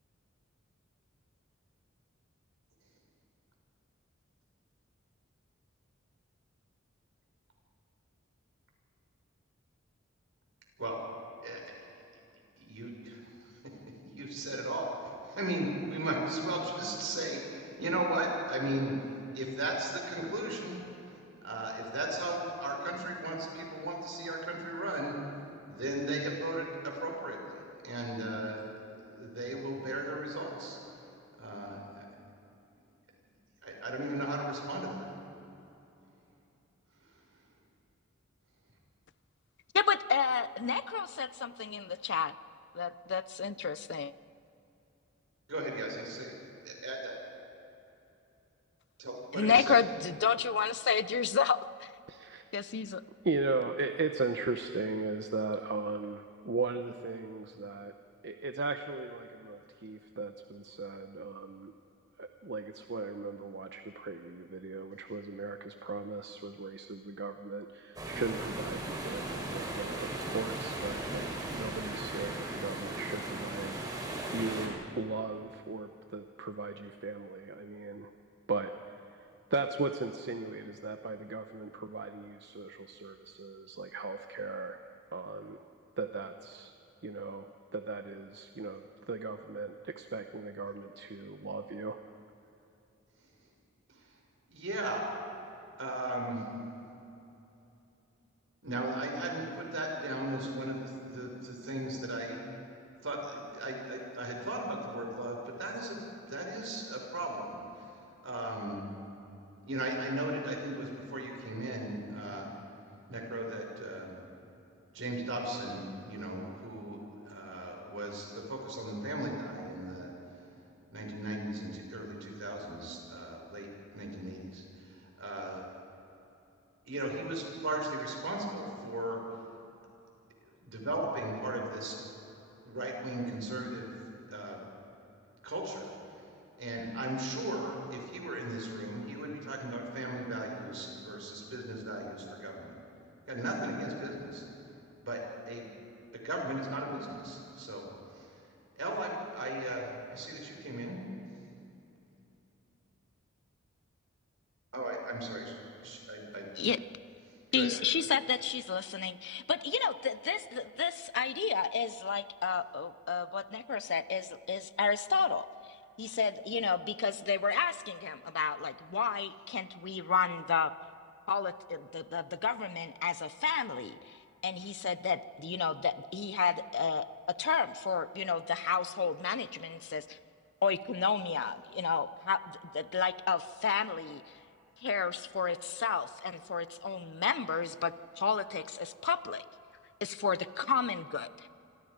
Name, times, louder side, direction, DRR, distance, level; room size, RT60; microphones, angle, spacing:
voice 1, 11.4-11.7 12.6-13.2 14.2-18.9 19.3-20.8 21.1-21.2 21.4-25.1 25.7-28.6 29.0-30.8 31.4-32.1 33.6-35.1 45.5-46.3 46.6-47.2 49.0-49.8 94.5-95.1 95.8-96.4 98.6-102.4 103.0-106.0 106.3-107.9 108.2-108.8 109.7-112.5 113.1-114.2 114.9-120.1 120.9-123.7 123.9-125.6 126.9-129.2 130.6-131.9 132.6-133.9 134.3-134.6 135.4-136.2 136.6-142.7 143.3-144.4 145.0-145.2 145.5-145.7 146.1-148.3 148.8-151.0 154.7-155.5 155.8-156.5 157.5-157.7, right 1 dB, 85° right, 1 dB, 5.9 m, -37 dB
voice 2, 39.7-42.3 42.7-44.1 49.3-51.9 52.5-53.0 156.6-156.8 157.5-165.5 166.0-170.7 171.3-174.0 174.4-180.2 180.6-182.4 182.7-184.2 184.8-189.4 190.0-191.5, left 6 dB, 60° left, 16 dB, 0.6 m, -31 dB
voice 3, 52.1-52.4 53.2-57.9 58.2-61.7 62.2-74.0 74.3-78.1 78.5-84.8 85.1-85.6 86.0-86.7 87.0-87.5 87.7-92.0, right 3 dB, 60° right, 7 dB, 0.9 m, -37 dB
sound 1, 68.0-74.7, right 1 dB, 20° right, 4.5 m, -37 dB
27.0 x 26.0 x 5.1 m, 2.8 s
head